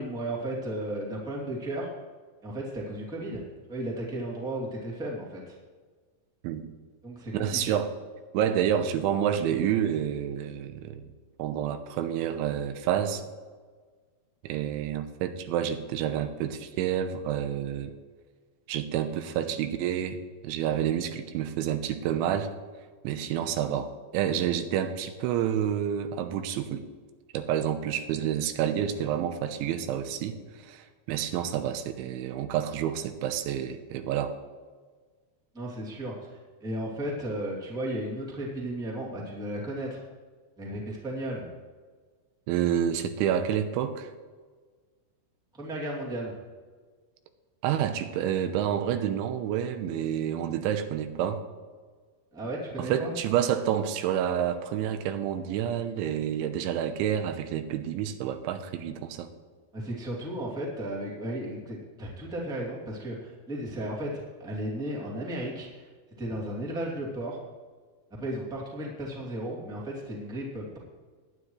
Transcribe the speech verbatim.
Il mourait en fait euh, d'un problème de cœur. Et en fait, c'était à cause du Covid. Ouais, il attaquait l'endroit où tu étais faible, en fait. Hmm. Donc c'est Non, c'est compliqué. sûr. Ouais, d'ailleurs, tu vois, moi, je l'ai eu euh, pendant la première euh, phase. Et en fait, tu vois, j'étais, j'avais un peu de fièvre, euh, j'étais un peu fatigué, j'avais les muscles qui me faisaient un petit peu mal, mais sinon, ça va. Et j'ai- j'étais un petit peu euh, à bout de souffle. Tu vois, par exemple, je faisais les escaliers, j'étais vraiment fatigué, ça aussi. Mais sinon, ça va. C'est, en quatre jours, c'est passé, et voilà. Non, c'est sûr. Et en fait, euh, tu vois, il y a une autre épidémie avant. Bah, tu dois la connaître. La grippe espagnole. Euh, c'était à quelle époque? Première Guerre mondiale. Ah, tu peux, euh, bah, en vrai, de nom, ouais, mais en détail, je connais pas. Ah ouais, tu En connais fait, tu vois, pas? ça tombe sur la Première Guerre mondiale et il y a déjà la guerre avec l'épidémie, ça doit pas être évident, ça. Ah, c'est que surtout, en fait, t'as avec- ouais, t'as t'as tout à fait raison. Parce que, les- c'est- en fait, elle est née en Amérique. C'était dans un élevage de porcs. Après, ils ont pas retrouvé le patient zéro. Mais en fait, c'était une grippe porc.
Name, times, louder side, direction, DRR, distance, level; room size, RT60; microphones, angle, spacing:
voice 1, 0.0-1.9 2.4-3.4 3.7-5.6 7.0-7.8 35.5-40.0 40.6-41.4 45.5-46.3 52.3-53.1 59.7-65.9 66.2-67.4 68.2-70.8, right 1 dB, ahead, -4 dB, 1.2 m, -34 dB
voice 2, 7.3-7.9 8.3-11.1 11.4-13.2 14.4-17.9 18.7-20.2 20.4-22.5 23.0-26.9 27.3-34.3 42.5-44.1 47.6-51.4 52.8-59.3, right 9 dB, 85° right, 9 dB, 3.2 m, -29 dB
21.0 x 9.8 x 3.2 m, 1.5 s
omnidirectional pair, 5.4 m